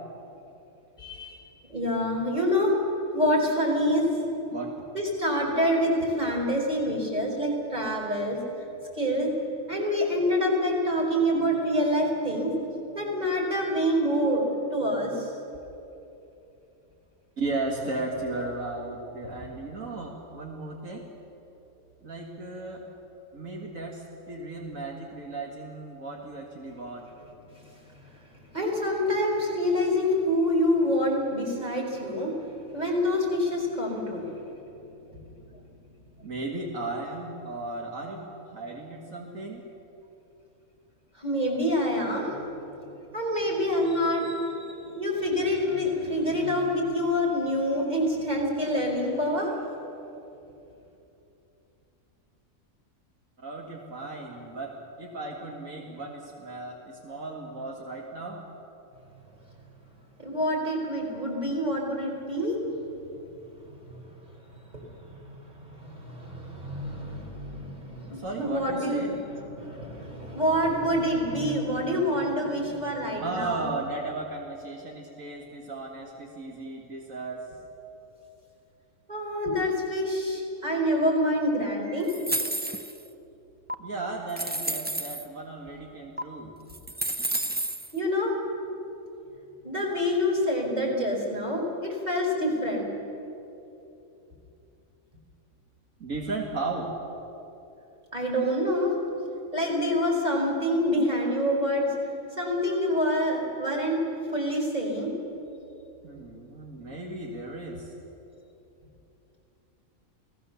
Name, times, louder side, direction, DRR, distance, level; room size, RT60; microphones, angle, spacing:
voice 1, 1.0-1.4 1.7-2.8 3.1-4.1 4.9-8.4 9.0-9.3 9.7-12.5 12.9-14.4 14.7-15.3 28.5-32.3 32.7-34.3 41.1-42.4 43.1-49.7 60.2-62.6 63.7-64.0 64.7-73.7 79.1-82.2 87.9-88.4 89.6-92.9 98.1-99.0 99.5-101.9 102.4-104.0 104.3-105.1, equal, 30° right, -1 dB, 4.9 m, -26 dB
voice 2, 17.4-21.1 22.0-22.8 23.3-27.1 36.2-39.6 53.4-58.4 68.1-69.2 73.2-77.4 83.8-86.5 96.0-96.9 106.0-107.9, right 2 dB, 75° right, 0 dB, 2.4 m, -35 dB
sound 1, 82.1-83.1 83.7-83.8 84.3-85.2 86.2-86.3 86.7-87.9, right 1 dB, 15° right, 0.3 m, -30 dB
29.5 x 18.5 x 7.1 m, 2.9 s
omnidirectional pair, 1.4 m